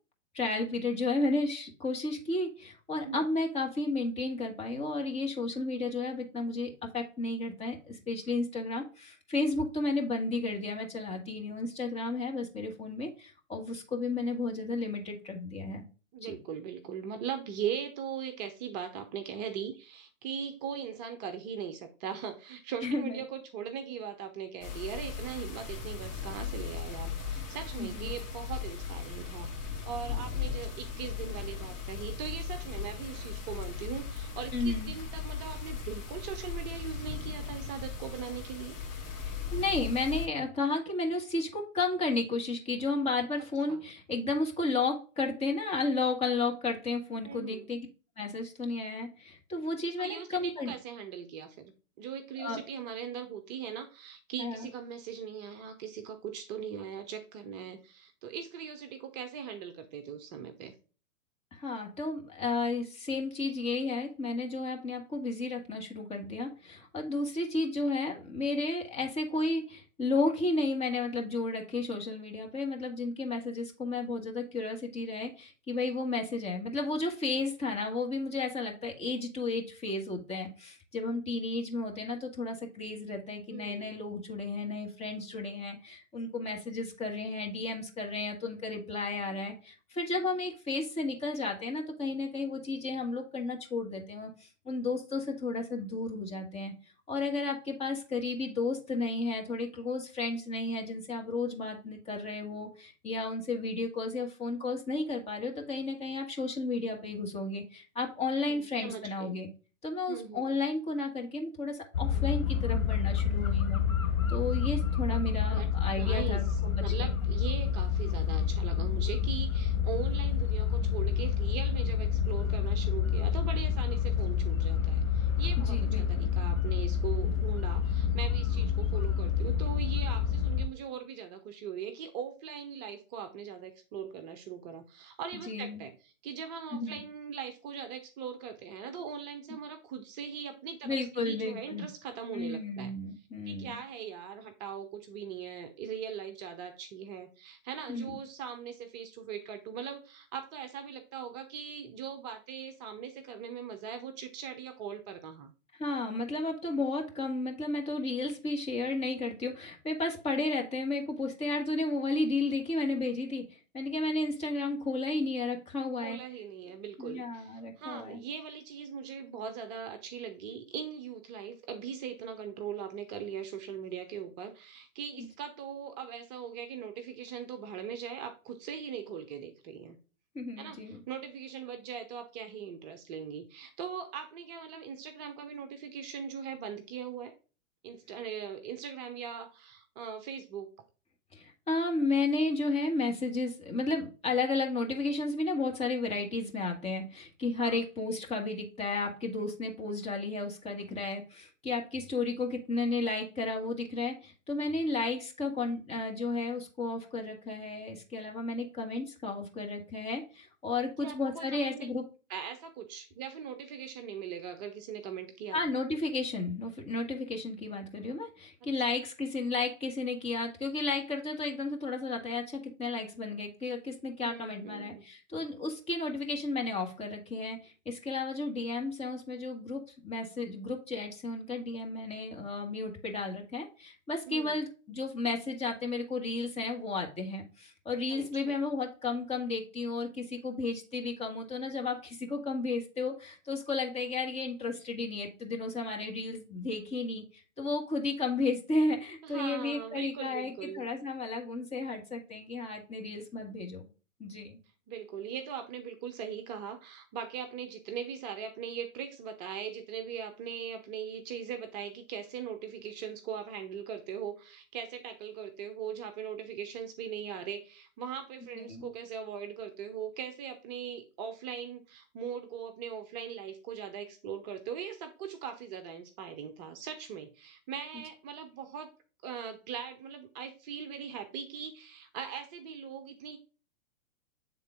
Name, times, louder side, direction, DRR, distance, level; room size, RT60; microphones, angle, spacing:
voice 1, 0.3-15.8 16.2-16.4 22.8-23.2 27.8-28.1 34.5-34.9 39.3-47.9 48.2-50.7 52.4-52.6 54.4-54.7 61.5-94.3 94.6-96.7 97.1-109.5 109.8-113.8 114.3-117.1 125.6-126.3 135.5-135.8 136.7-137.0 140.8-141.8 142.3-143.8 147.9-148.2 155.8-163.5 163.7-166.2 167.0-168.2 175.2-175.3 180.3-181.0 191.3-212.0 215.5-247.2 247.6-253.8 254.2-254.6 268.5-268.9, left 3 dB, 15° left, 2 dB, 1.3 m, -33 dB
voice 2, 16.1-38.8 43.7-43.8 47.2-47.7 50.0-51.7 52.0-60.7 83.5-83.9 108.5-109.4 110.1-110.6 115.5-115.7 116.0-142.9 143.5-155.5 166.0-180.0 180.6-187.3 187.8-190.7 197.6-197.9 211.0-211.9 212.3-215.6 224.2-225.0 234.3-234.6 238.1-238.6 249.2-250.8 254.9-278.9 279.2-283.4, right 8 dB, 30° right, 7 dB, 0.8 m, -40 dB
sound 1, 24.6-40.3, left 6 dB, 30° left, 2.0 m, -37 dB
sound 2, 111.9-130.7, left 8 dB, 75° left, 1.3 m, -28 dB
8.4 x 3.8 x 3.6 m, 0.34 s
hypercardioid pair, 120°, 40 cm